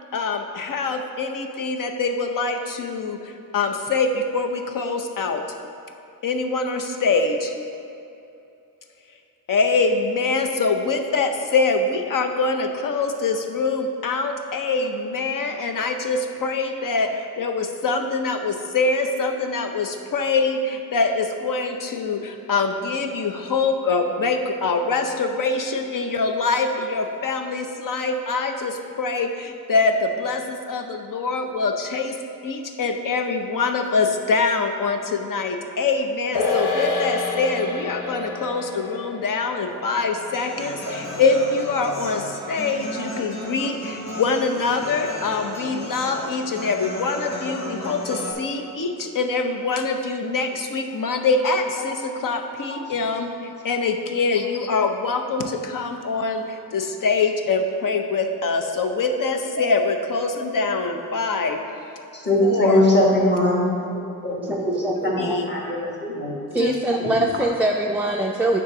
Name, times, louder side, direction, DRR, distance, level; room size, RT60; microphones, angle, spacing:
voice 1, 0.1-5.4 6.2-7.5 9.5-32.2 32.4-61.6 62.4-62.8 65.2-65.5 66.6-66.8, left 4 dB, 60° left, 6 dB, 0.7 m, -24 dB
sound 1, 36.3-43.0 43.3-43.4, left 3 dB, 90° left, 1.0 m, -29 dB
Human voice / Acoustic guitar, 40.3-48.3, equal, 45° left, 1.7 m, -34 dB
voice 2, 62.1-65.2 65.5-66.4, left 1 dB, 30° left, -4 dB, 1.7 m, -21 dB
voice 3, 64.4-65.4 66.5-68.6, right 1 dB, 5° right, -2 dB, 0.3 m, -23 dB
9.3 x 3.7 x 6.1 m, 2.7 s
wide cardioid pair, 125°, 36 cm